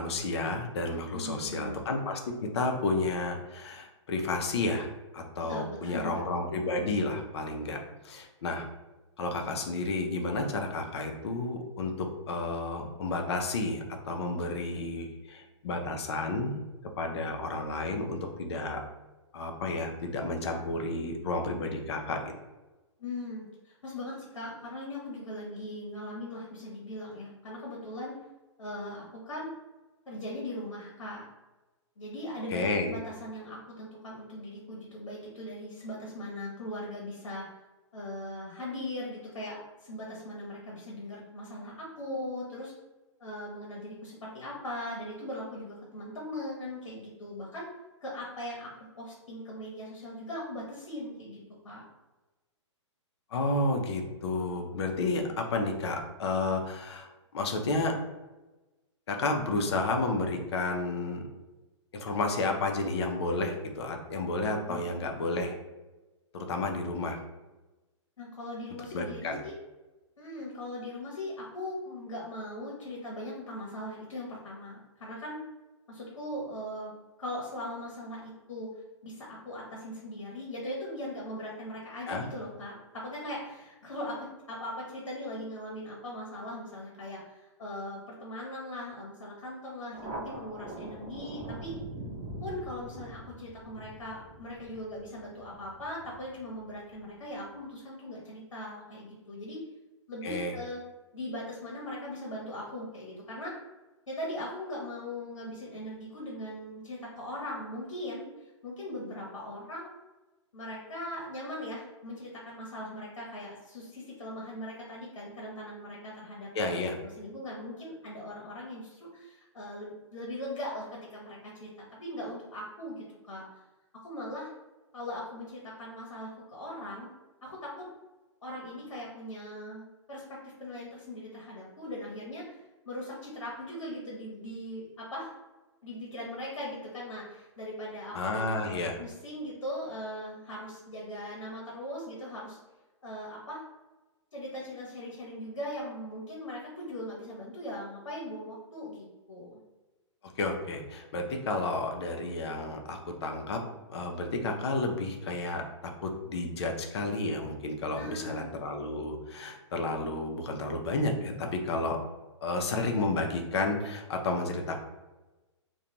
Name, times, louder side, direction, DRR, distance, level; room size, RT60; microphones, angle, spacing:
voice 1, 0.0-4.9 5.1-7.8 8.0-8.7 9.2-16.6 17.0-18.8 19.3-22.3 32.5-32.9 53.3-57.9 59.1-61.2 61.9-65.6 66.3-67.2 68.9-69.4 82.1-82.2 100.2-100.5 116.5-117.0 138.1-139.0 150.4-153.6 153.9-162.0 162.4-164.8, left 2 dB, 60° left, 3 dB, 0.6 m, -31 dB
voice 2, 1.1-1.8 5.4-6.2 23.0-28.2 28.6-29.5 30.1-31.2 32.0-37.5 37.9-42.7 43.2-47.7 48.0-48.7 49.0-51.8 64.7-64.8 68.2-69.6 70.2-75.4 75.9-76.9 77.2-91.8 92.4-99.6 100.1-100.8 101.1-103.5 104.1-109.9 110.5-116.8 117.2-123.6 124.0-124.5 124.9-127.1 127.4-127.9 128.4-132.6 132.8-135.3 135.8-142.6 143.0-143.6 144.3-149.6 157.9-158.6, left 1 dB, 80° left, -4 dB, 0.9 m, -40 dB
Thunder, 89.9-97.0, right 1 dB, 25° right, 0.4 m, -43 dB
2.4 x 2.2 x 2.9 m, 1.1 s
figure-of-eight pair, 120°, 16 cm